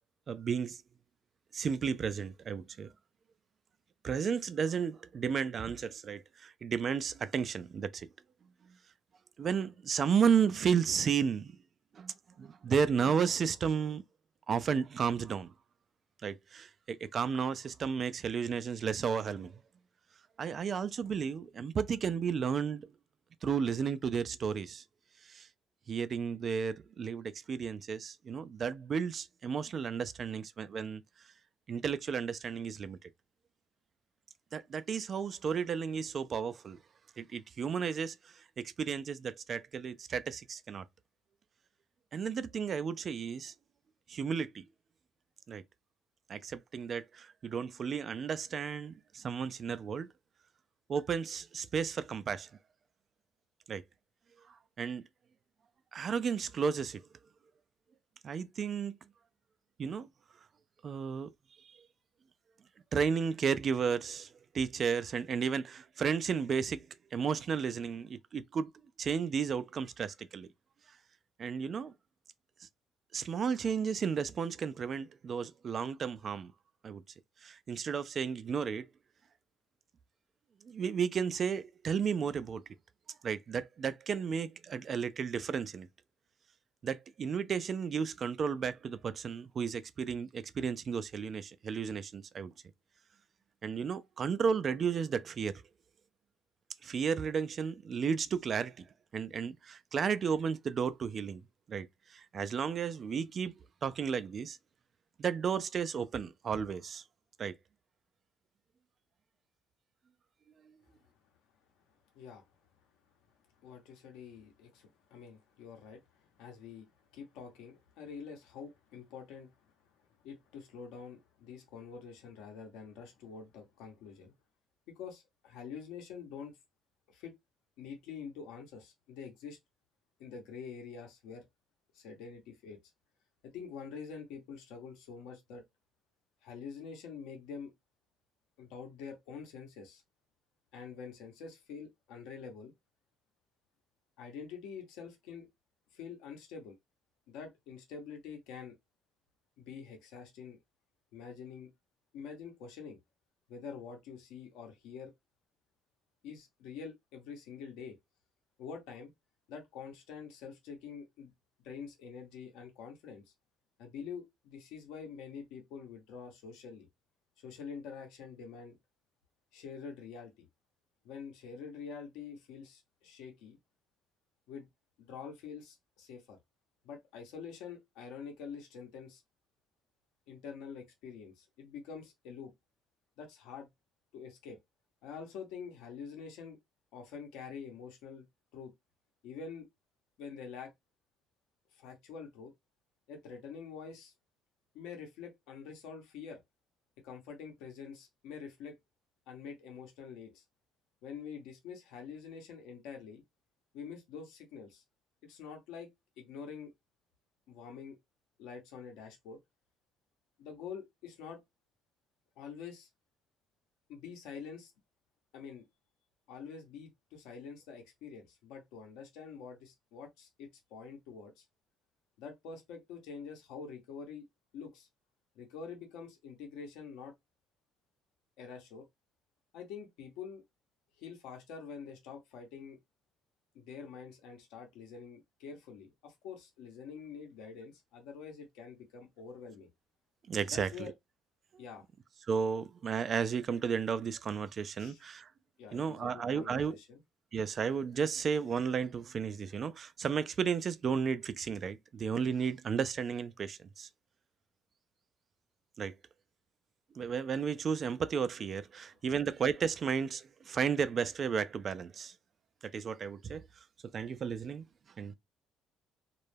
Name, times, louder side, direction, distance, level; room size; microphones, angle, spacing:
voice 1, 0.3-0.8 1.5-2.9 4.0-8.1 9.4-11.5 11.9-14.0 14.5-15.5 16.2-19.5 20.4-22.9 23.4-24.8 25.3-25.5 25.9-31.0 31.7-33.0 34.5-36.8 37.2-38.2 38.6-40.8 42.1-43.5 44.1-44.6 45.5-45.6 46.3-50.1 50.9-52.5 53.7-53.8 54.8-55.0 55.9-57.0 58.2-58.9 59.8-60.1 60.8-61.3 62.9-64.3 64.5-66.9 67.1-68.7 69.0-70.5 71.4-71.9 72.6-72.7 73.1-76.5 76.8-77.0 77.4-78.9 80.7-82.6 83.2-85.9 86.8-92.5 93.6-95.5 96.8-98.8 99.1-101.4 101.7-101.9 102.1-103.5 103.8-104.6 105.2-107.0 107.4-107.6 240.3-240.9 241.5-241.6 242.3-245.3 245.7-246.8 247.3-253.9 255.8-255.9 257.0-262.1 262.6-263.4 263.9-264.6 265.0-265.1, right 6 dB, 50° right, 0.3 m, -33 dB
voice 2, 113.6-119.7 120.0-124.3 124.9-126.6 127.1-127.3 127.8-129.6 130.2-131.5 131.9-132.8 133.4-135.6 136.4-137.7 138.6-140.0 140.7-142.7 144.2-145.5 145.9-146.8 147.3-148.8 149.6-150.6 151.1-151.7 152.1-153.0 153.5-155.1 156.2-158.0 158.6-159.1 159.5-161.3 161.6-163.3 163.8-166.9 167.4-168.8 169.5-170.5 171.0-173.6 174.5-174.7 175.0-176.4 176.8-179.2 180.3-182.5 183.2-183.7 184.1-184.6 185.0-186.6 186.9-188.2 188.5-188.7 189.2-189.7 190.2-190.7 191.8-192.5 193.1-194.1 194.7-196.4 197.0-198.8 199.3-200.4 201.0-203.2 203.7-204.8 205.2-205.9 206.2-206.7 207.5-208.0 208.4-209.4 210.4-211.4 212.4-212.9 213.9-214.7 215.3-215.6 216.3-221.4 222.2-224.3 224.5-224.9 225.4-227.1 228.4-228.9 229.5-230.4 231.0-232.8 233.5-239.7 240.5-240.9 241.6-241.9 244.8-245.0 245.6-247.0, left 6 dB, 80° left, 0.8 m, -46 dB
2.2 x 2.0 x 3.2 m
supercardioid pair, 70°, 0 cm